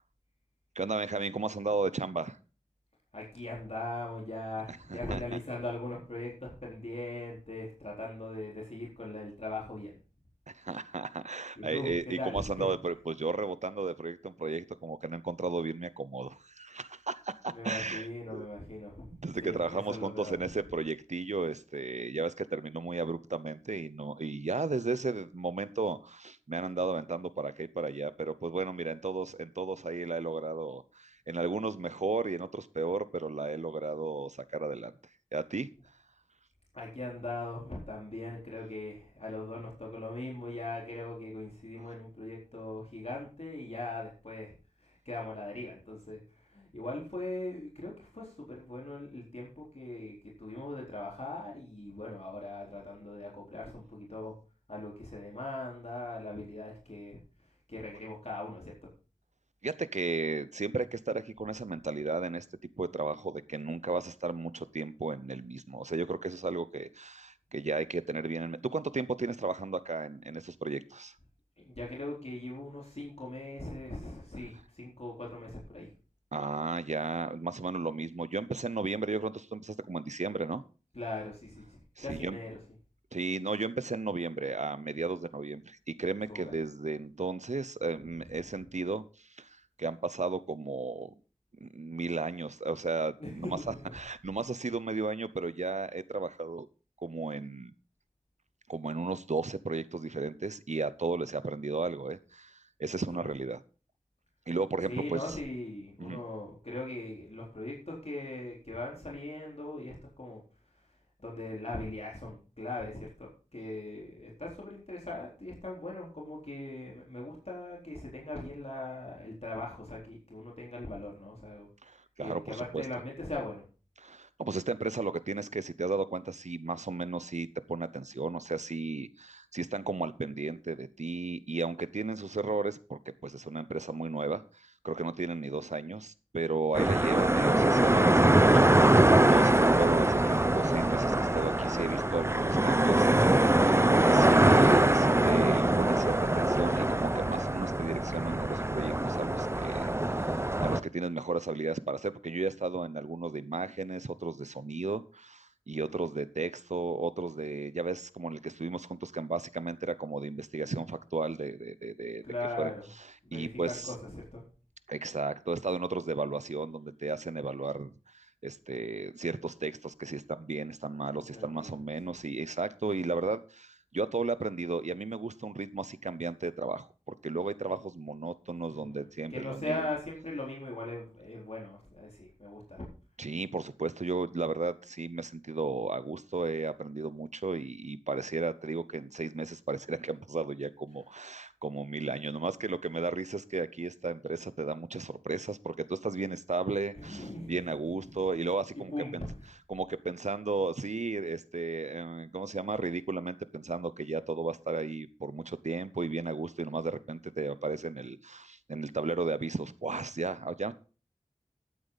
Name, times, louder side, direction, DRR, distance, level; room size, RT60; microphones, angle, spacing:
voice 1, 0.8-2.4 4.9-5.2 10.5-18.5 19.1-34.9 35.3-35.7 59.6-62.5 62.8-71.1 76.3-80.6 82.0-82.4 83.1-91.1 91.6-96.7 97.0-97.7 98.7-103.6 104.5-105.2 106.0-106.2 121.8-122.8 124.0-162.2 162.6-162.7 163.3-163.9 164.9-179.8 183.2-199.3 199.7-210.7, right 3 dB, 60° right, 16 dB, 0.7 m, -34 dB
voice 2, 3.1-10.0 11.6-12.7 17.5-20.5 36.7-44.5 44.8-46.2 46.5-54.3 54.7-57.2 57.7-58.7 71.6-75.9 80.9-82.5 86.3-86.5 93.2-93.9 103.1-103.3 104.9-110.4 111.2-121.7 122.2-123.6 162.2-162.8 163.2-164.4 171.3-171.7 172.0-172.1 178.7-182.8 197.0-198.1 198.7-199.5, left 2 dB, 50° left, -3 dB, 4.0 m, -40 dB
sound 1, 136.7-150.8, right 1 dB, 20° right, 0.7 m, -23 dB
13.5 x 8.7 x 4.0 m, 0.36 s
wide cardioid pair, 45°, 13 cm